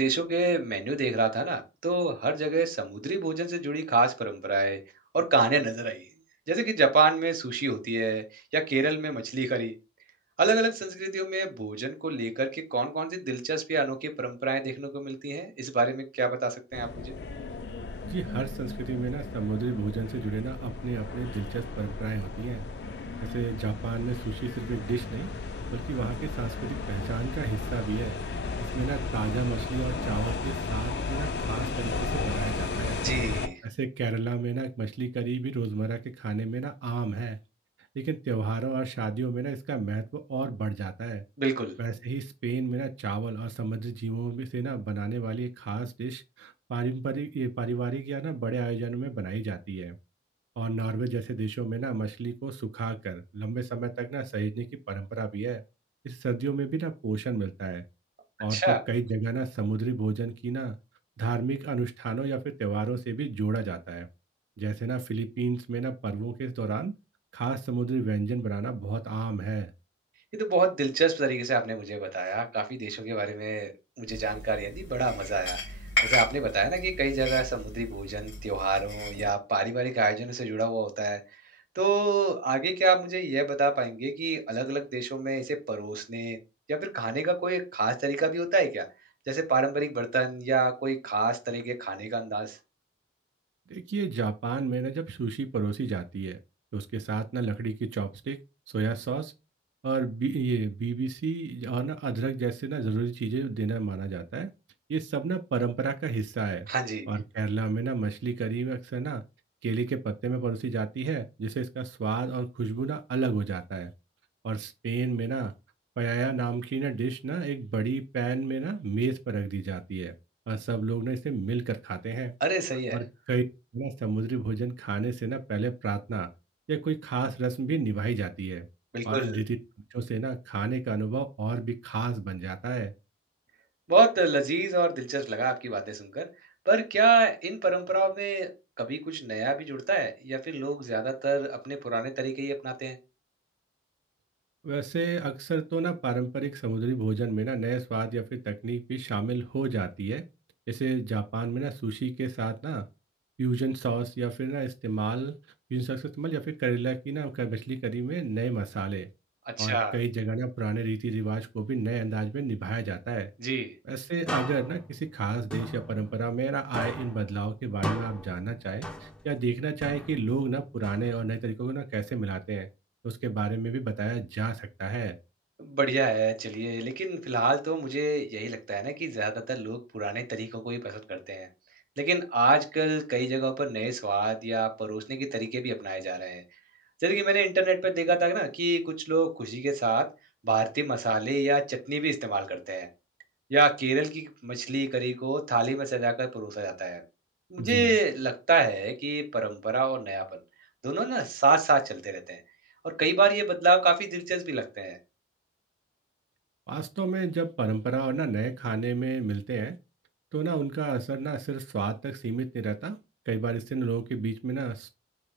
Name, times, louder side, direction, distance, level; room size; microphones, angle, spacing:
voice 1, 0.0-4.8 5.1-6.1 6.5-9.7 10.4-17.1 33.0-33.6 41.4-41.7 58.5-58.8 70.3-73.7 74.0-81.2 81.8-86.4 86.7-88.9 89.3-92.6 106.7-107.1 122.4-123.0 128.9-129.4 133.9-136.3 136.7-138.5 138.8-143.0 159.6-160.0 163.4-163.7 175.6-181.5 182.0-186.4 187.0-190.1 190.4-192.9 193.5-197.0 197.5-200.4 200.8-202.4 202.8-205.0, right 3 dB, 50° right, 0.7 m, -27 dB
sound 1, 16.7-33.5, left 3 dB, 65° left, 0.4 m, -34 dB
voice 2, 18.0-22.6 23.2-25.3 25.7-28.2 28.6-33.0 33.6-37.4 38.0-41.2 41.8-50.0 50.6-55.6 56.0-57.8 58.4-60.8 61.2-64.1 64.6-66.9 67.3-69.7 93.7-96.4 96.7-98.4 98.7-99.3 99.8-104.5 104.9-106.7 107.1-109.2 109.6-113.9 114.4-115.5 116.0-120.1 120.5-122.3 122.9-123.4 123.7-126.3 126.7-128.7 129.0-129.6 129.9-132.9 144.6-150.2 150.7-152.8 153.4-155.4 155.7-159.1 159.6-163.3 163.9-172.7 173.0-175.2 197.6-197.9 206.7-209.8 210.3-213.0 213.3-214.9, right 5 dB, 90° right, 0.4 m, -31 dB
sound 2, 74.1-79.3, left 1 dB, 80° left, 1.8 m, -33 dB
subiendo una escalera de metal, 164.3-166.5 166.7-169.4 169.8-171.5, left 1 dB, 5° left, 0.3 m, -38 dB
4.5 x 2.8 x 3.3 m
head